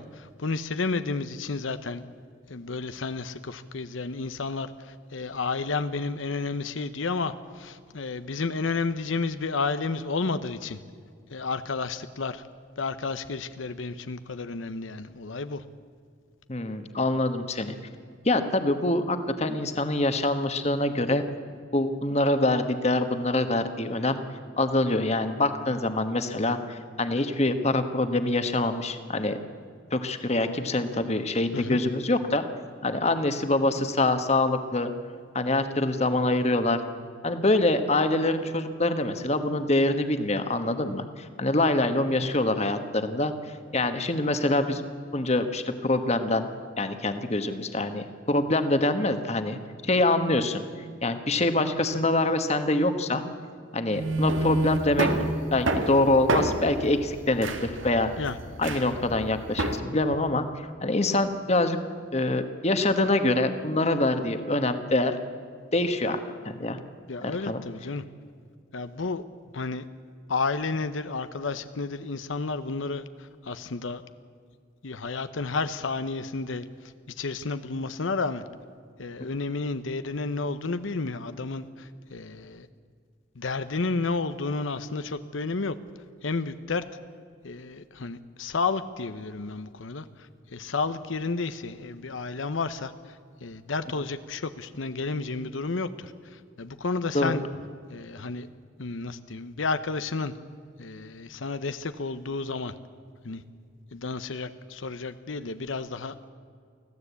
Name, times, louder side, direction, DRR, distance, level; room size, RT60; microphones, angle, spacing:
voice 1, 0.0-2.0 2.5-10.8 11.3-12.4 12.8-15.6 31.5-31.8 58.2-58.4 58.6-59.0 67.1-68.0 68.7-69.2 69.5-69.8 70.3-73.1 73.4-74.0 74.8-76.9 77.2-78.4 79.0-82.7 83.4-85.8 86.2-86.8 87.4-90.0 90.5-97.4 97.9-98.5 98.8-100.3 100.8-102.7 103.2-103.4 103.9-106.3, left 4 dB, 80° left, 11 dB, 0.8 m, -31 dB
voice 2, 16.5-17.7 18.2-21.2 21.7-24.2 24.6-29.4 29.9-32.4 32.8-34.9 35.3-36.8 37.2-43.3 43.7-44.8 45.1-46.5 46.8-49.6 49.8-50.6 51.0-53.2 53.7-55.1 55.5-58.1 58.6-61.8 62.1-65.2 65.7-66.2 66.4-66.8 67.2-67.6 97.1-97.4, left 2 dB, 35° left, 8 dB, 1.3 m, -25 dB
sound 1, 53.9-59.8, right 2 dB, 80° right, 1.9 m, -28 dB
24.5 x 16.0 x 8.3 m, 2.2 s
head